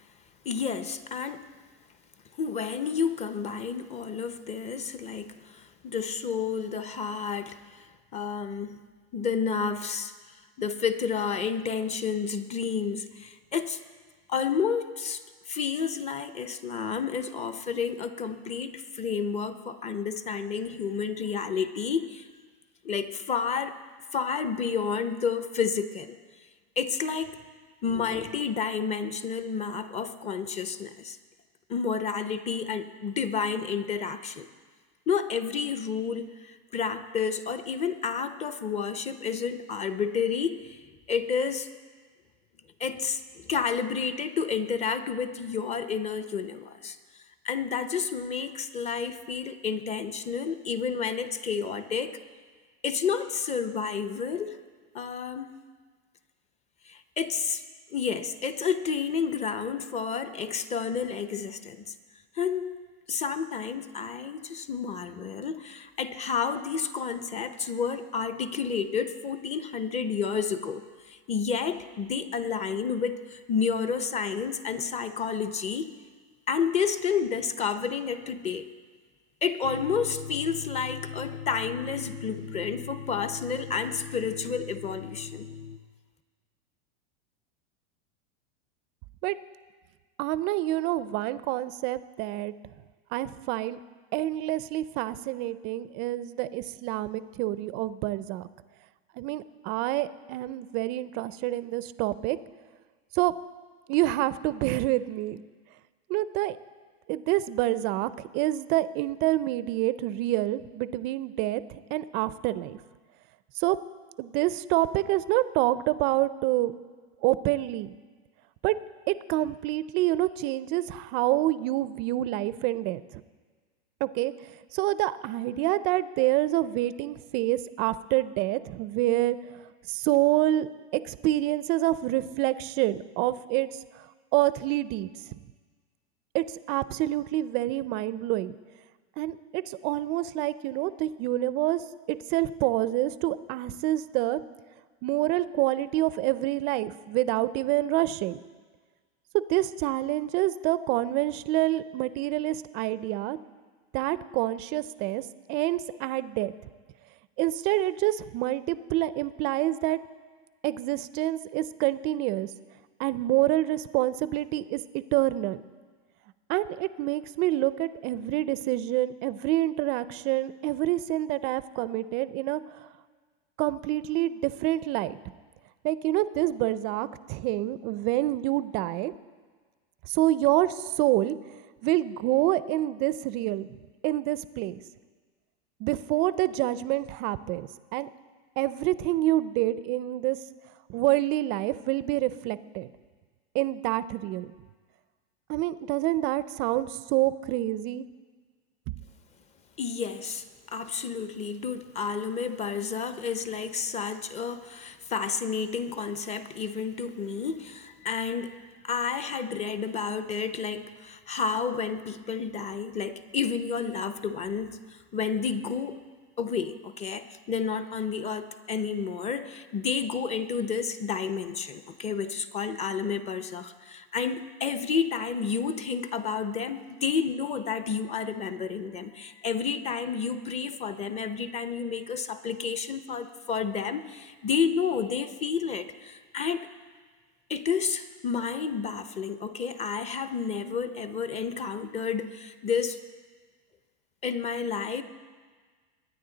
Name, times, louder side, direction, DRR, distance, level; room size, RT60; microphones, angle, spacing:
voice 1, 0.4-1.5 2.4-8.8 9.1-10.1 10.6-13.8 14.3-22.3 22.8-23.8 24.1-26.2 26.8-27.4 27.8-31.2 31.7-34.5 35.1-41.7 42.8-47.0 47.4-52.2 52.8-54.6 54.9-55.6 56.9-57.6 57.9-61.9 62.3-62.7 63.1-75.9 76.5-78.7 79.4-85.5 199.8-208.6 208.8-216.0 216.4-236.7 237.5-243.0 244.2-245.0, left 6 dB, 20° left, 11 dB, 0.6 m, -30 dB
sound 1, 79.6-85.8, left 7 dB, 65° left, 0.9 m, -40 dB
voice 2, 90.2-92.5 93.1-93.8 94.1-98.5 99.2-102.4 103.1-103.3 103.9-105.4 106.1-106.6 107.1-111.6 111.9-112.8 113.6-113.8 114.2-116.7 117.2-117.9 118.6-118.7 119.1-123.2 124.0-124.3 124.7-129.4 129.9-133.7 134.3-135.1 136.3-138.6 139.2-141.8 142.1-144.4 145.0-148.4 149.3-153.4 153.9-155.2 155.5-156.5 157.4-160.0 160.6-162.5 163.0-164.8 165.1-165.6 166.5-172.6 173.6-175.2 175.8-179.1 180.1-181.4 181.8-183.7 184.0-184.8 185.8-188.1 188.6-190.4 190.9-192.9 193.5-194.5 195.5-198.0 198.9-199.0, right 16 dB, 30° right, 16 dB, 0.4 m, -27 dB
22.5 x 9.8 x 3.9 m, 1.5 s
supercardioid pair, 140°, 34 cm